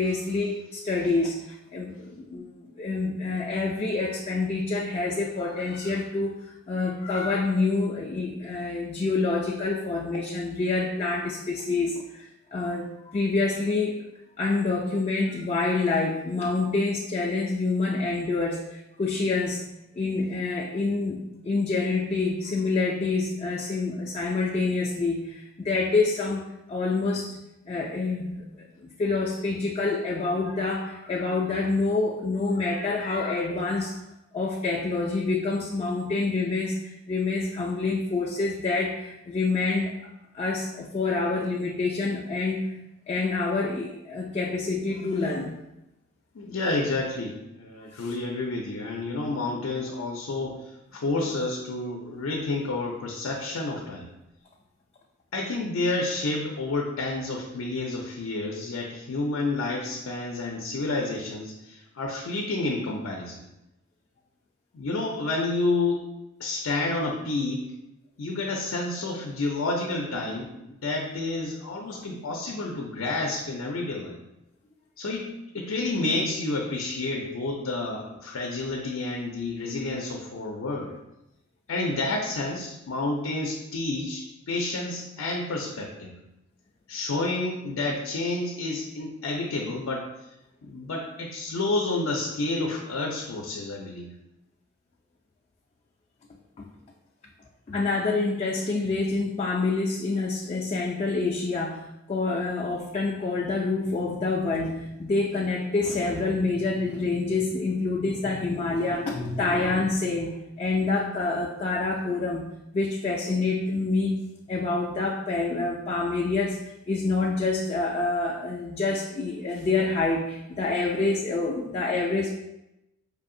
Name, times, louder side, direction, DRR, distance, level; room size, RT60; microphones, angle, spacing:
voice 1, 0.0-6.3 6.7-14.0 14.4-19.6 20.0-28.5 28.8-33.9 34.3-39.9 40.3-42.7 43.1-45.6 48.0-48.1 96.6-96.7 97.7-112.5 112.7-114.2 114.5-116.6 116.9-122.3, left 3 dB, 30° left, -2 dB, 0.3 m, -27 dB
voice 2, 46.3-50.6 50.9-54.1 55.3-63.5 64.7-66.0 66.4-67.6 68.2-74.1 75.0-75.3 75.5-80.9 81.7-86.1 86.9-90.1 90.6-94.1, left 2 dB, 85° left, 0 dB, 0.5 m, -29 dB
5.0 x 2.7 x 2.5 m, 0.89 s
head